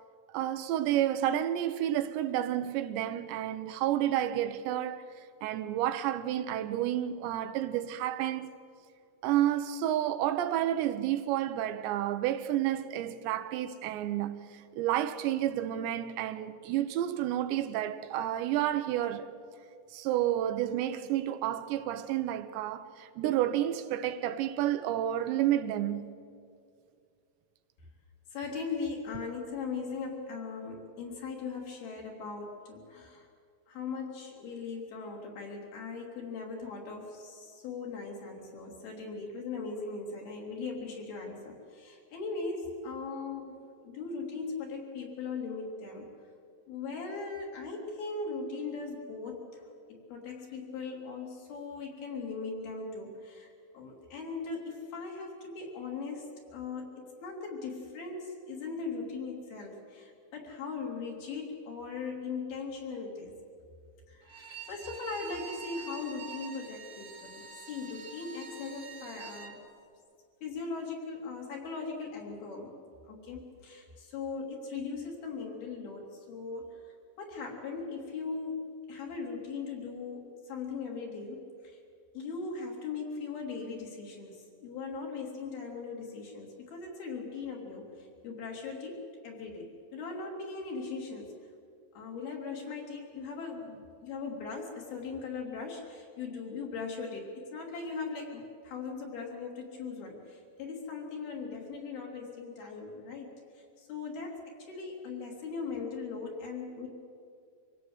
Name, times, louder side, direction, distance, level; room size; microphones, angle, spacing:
voice 1, 0.3-5.0 5.4-8.5 9.2-19.3 19.9-26.2, right 12 dB, 85° right, 3.1 m, -30 dB
voice 2, 28.3-33.3 33.7-46.1 46.7-49.6 49.9-63.4 64.1-69.6 70.4-72.8 73.0-76.7 77.2-81.8 82.1-91.3 91.9-103.3 103.6-106.9, left 4 dB, 60° left, 4.7 m, -39 dB
Bowed string instrument, 64.2-69.6, right 4 dB, 55° right, 1.3 m, -46 dB
25.5 x 17.5 x 7.9 m
omnidirectional pair, 5.1 m